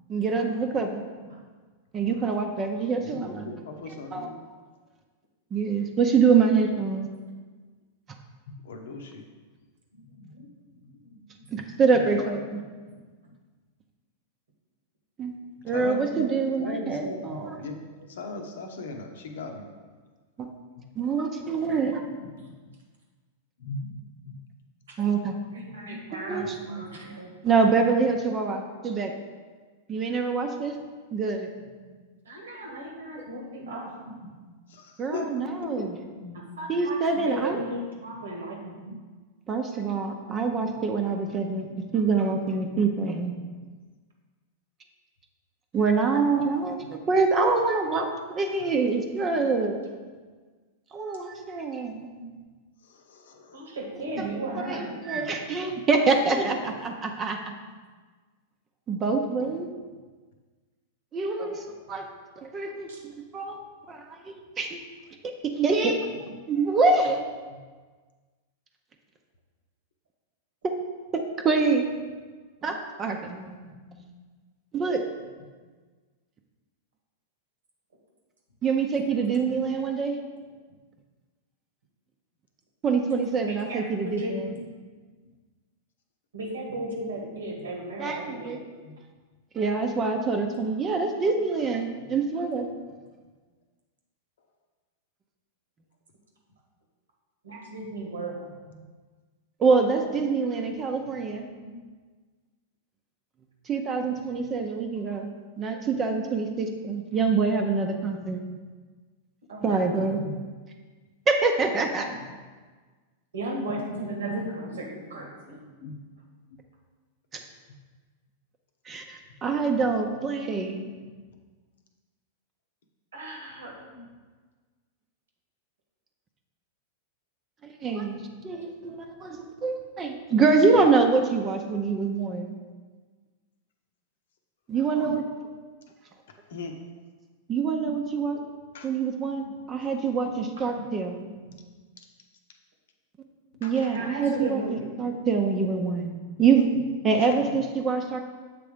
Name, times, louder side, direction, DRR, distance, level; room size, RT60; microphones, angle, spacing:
voice 1, 0.1-1.0 1.9-3.5 4.1-4.3 5.5-7.1 11.5-12.6 15.2-15.4 15.6-17.5 20.4-20.5 21.0-22.0 25.0-25.3 26.3-26.6 27.4-29.1 29.9-30.8 31.1-31.5 35.0-35.9 36.7-37.6 39.5-41.6 41.9-43.4 45.7-49.8 50.9-52.1 54.2-54.3 54.7-57.4 58.9-59.7 61.1-61.6 61.9-62.1 62.4-63.6 63.9-64.8 65.5-66.0 66.5-67.2 70.6-70.7 71.1-71.9 72.6-73.6 74.7-75.0 78.6-80.2 82.8-84.5 88.0-88.6 89.5-92.7 99.6-101.5 103.7-105.3 105.6-108.4 109.6-110.2 111.3-112.1 118.9-120.8 127.6-132.5 134.7-135.2 137.5-138.4 138.8-141.2 143.6-144.6 145.0-146.1 146.4-146.7 147.0-148.2, right 4 dB, 30° right, 3 dB, 0.7 m, -25 dB
voice 2, 1.0-1.4 2.4-2.5 2.9-4.4 5.9-6.0 6.5-6.6 8.6-9.3 9.9-10.5 11.3-11.5 11.9-12.0 12.3-13.4 15.5-19.7 20.7-20.9 22.2-22.3 23.6-23.9 24.2-24.4 25.5-27.1 27.4-27.7 28.1-28.2 30.4-30.9 31.5-32.0 32.6-32.7 33.1-33.2 33.6-33.8 34.0-34.3 34.7-36.4 37.5-37.7 38.4-39.0 39.8-40.8 41.2-42.5 43.1-43.7 46.1-46.9 49.2-49.5 49.8-50.1 52.0-52.5 52.8-53.7 54.1-54.2 54.5-55.3 55.7-55.8 56.4-57.8 59.4-60.0 61.9-62.0 66.3-66.4 67.5-67.6 72.2-72.3 73.1-74.0 75.4-75.5 79.4-79.8 80.7-80.8 83.2-83.7 84.3-84.7 86.7-86.8 87.5-88.6 88.8-89.0 90.1-90.8 91.9-92.1 97.8-97.9 98.2-98.9 100.2-100.3 100.7-101.8 104.0-105.1 106.0-106.3 106.6-106.8 107.2-107.4 107.7-108.7 109.8-110.6 111.9-112.4 113.7-114.8 115.1-115.3 115.6-116.0 116.5-116.6 119.8-121.2 123.9-124.1 128.2-128.6 128.9-129.0 130.7-130.8 131.4-131.8 135.0-135.2 136.5-136.8 137.8-138.0 138.3-138.4 138.7-138.9 139.3-139.6 140.3-141.6 142.0-142.1 143.6-144.3 145.0-146.3 146.7-146.9 147.1-147.7 148.1-148.2, left 2 dB, 75° left, 4 dB, 0.8 m, -42 dB
voice 3, 5.8-6.4 7.2-7.4 12.8-13.0 15.5-15.6 16.7-16.9 17.4-17.5 25.5-27.3 32.2-33.9 36.6-38.6 40.1-40.2 49.8-49.9 53.5-54.9 61.4-61.6 62.9-63.0 79.6-79.8 80.3-80.4 83.5-84.3 86.3-88.6 97.4-98.5 109.5-110.0 113.3-115.6 120.8-121.0 123.1-123.8 131.7-131.8 143.6-144.9, right 2 dB, 85° right, 0 dB, 1.4 m, -36 dB
7.3 x 3.4 x 5.1 m, 1.4 s
hypercardioid pair, 110°, 0 cm